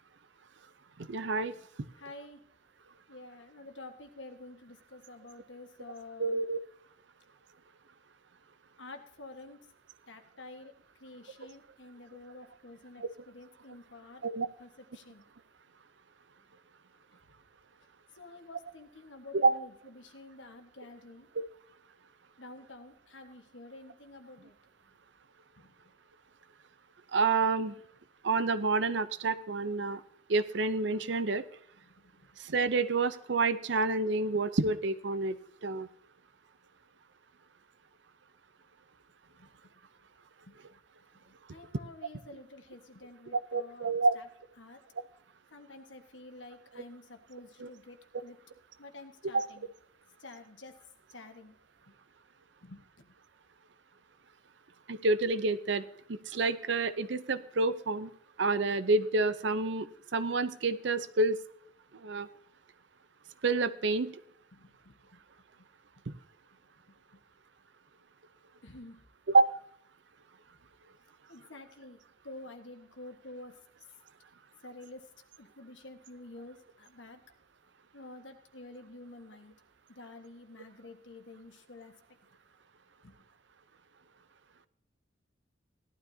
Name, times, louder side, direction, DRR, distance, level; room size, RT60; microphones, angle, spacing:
voice 1, 1.1-1.5 6.2-6.6 13.0-13.1 14.2-14.5 19.3-19.6 27.1-27.8 28.2-30.0 30.3-31.4 32.4-35.4 35.6-35.9 43.3-44.2 47.6-47.7 49.3-49.5 54.9-55.8 56.1-58.1 58.4-59.9 60.1-61.4 62.0-62.3 63.4-64.1 66.1-66.2 69.3-69.5, right 3 dB, 65° right, 13 dB, 0.7 m, -28 dB
voice 2, 2.0-2.4 3.1-6.4 8.8-9.6 10.1-10.7 11.0-14.2 14.6-15.2 18.1-21.3 22.4-24.6 24.8-24.9 25.6-25.7 31.8-32.3 39.4-39.5 40.5-40.8 41.3-44.3 44.6-44.8 45.5-48.4 48.8-49.7 50.2-50.8 51.1-51.5 51.9-52.0 52.6-53.1 64.5-65.2 65.6-65.7 68.6-69.0 71.3-73.6 74.6-75.1 75.4-77.2 77.9-79.5 79.9-81.9 83.0-83.1, left 2 dB, 75° left, 6 dB, 1.5 m, -50 dB
17.0 x 12.0 x 2.8 m, 0.66 s
head